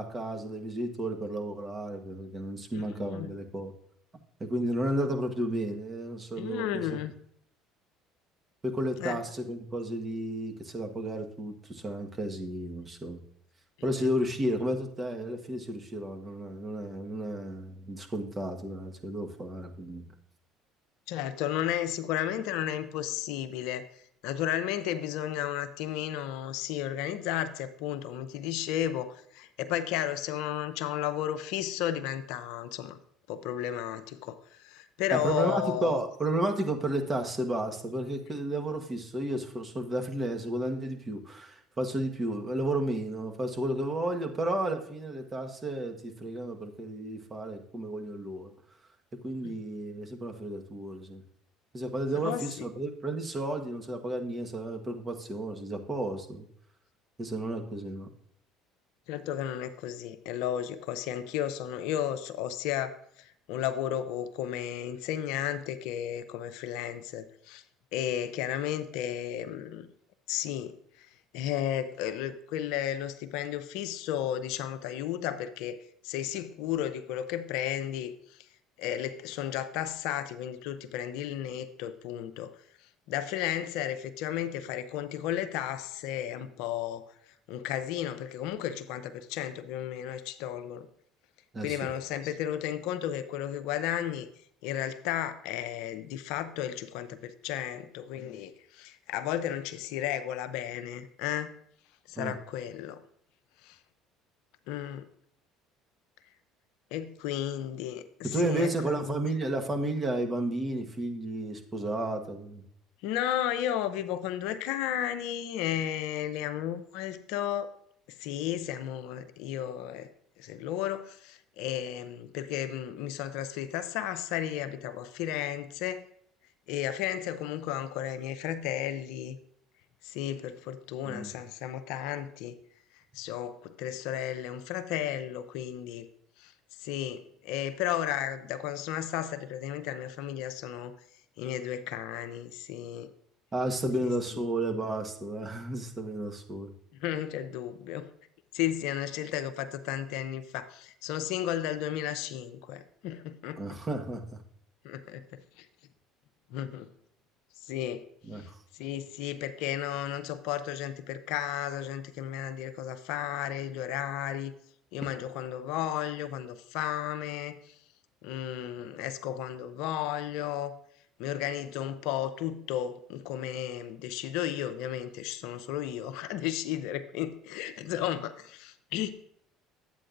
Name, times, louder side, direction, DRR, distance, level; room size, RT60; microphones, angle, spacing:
voice 1, 0.0-3.7 4.4-7.0 8.6-13.2 13.8-20.0 35.1-48.5 49.2-51.2 51.7-56.4 57.2-58.1 91.5-91.9 102.2-102.3 108.2-112.6 131.0-131.3 143.5-146.7 153.6-154.4 158.3-158.5, right 1 dB, 30° right, 3 dB, 1.4 m, -32 dB
voice 2, 2.7-3.3 6.4-7.1 9.0-9.2 21.1-23.9 24.2-33.0 33.3-34.4 34.6-36.0 49.4-49.6 52.2-52.7 59.1-67.6 67.9-69.9 70.3-70.8 71.3-75.8 76.0-78.1 78.8-82.5 83.1-87.1 87.5-90.9 91.6-94.3 94.6-101.5 102.1-103.0 103.6-103.8 104.7-105.1 106.9-109.0 113.0-117.7 118.2-120.1 120.4-126.0 126.7-129.4 130.0-132.6 133.1-136.1 136.4-136.5 136.8-140.9 141.4-143.1 144.0-144.1 147.0-148.1 148.5-153.6 154.8-155.2 155.6-155.7 156.5-156.9 157.6-158.0 158.3-158.5 158.8-164.5 164.9-167.6 168.2-170.8 171.2-179.1, left 11 dB, 75° left, 11 dB, 0.5 m, -33 dB
11.5 x 8.5 x 2.6 m, 0.66 s
supercardioid pair, 80°, 0 cm